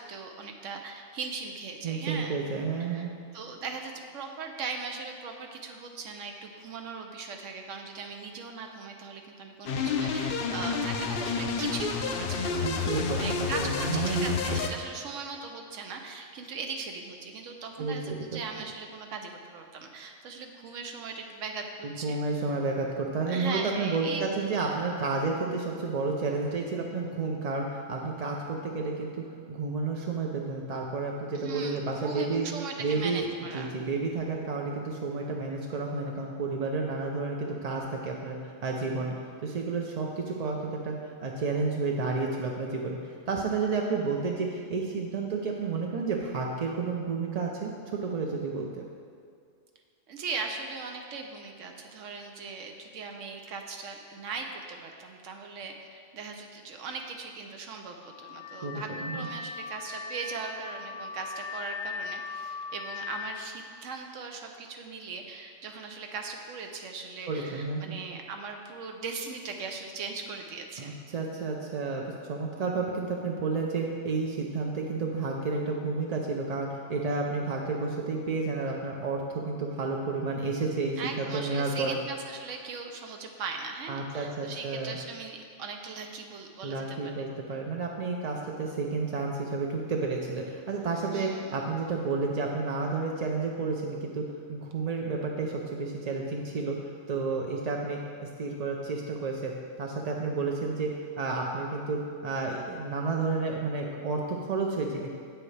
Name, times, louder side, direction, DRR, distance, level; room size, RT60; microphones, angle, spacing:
voice 1, 0.1-2.4 2.8-3.1 3.3-22.2 23.3-24.3 31.3-33.7 50.1-71.0 81.0-87.3 91.1-91.6, right 4 dB, 80° right, 3 dB, 1.0 m, -39 dB
voice 2, 1.8-3.1 12.6-14.6 17.8-18.4 21.8-29.1 29.5-32.4 32.8-33.3 33.5-39.1 39.4-41.0 41.2-48.8 58.6-59.3 67.3-68.0 70.8-82.0 83.9-85.0 86.6-94.2 94.5-96.8 97.1-105.1, right 4 dB, 50° right, 0 dB, 0.5 m, -31 dB
sound 1, 9.7-14.7, left 5 dB, 60° left, 0.6 m, -29 dB
Car / Alarm, 58.0-63.5, left 4 dB, 80° left, 1.0 m, -39 dB
8.5 x 7.7 x 3.2 m, 2.2 s
omnidirectional pair, 1.3 m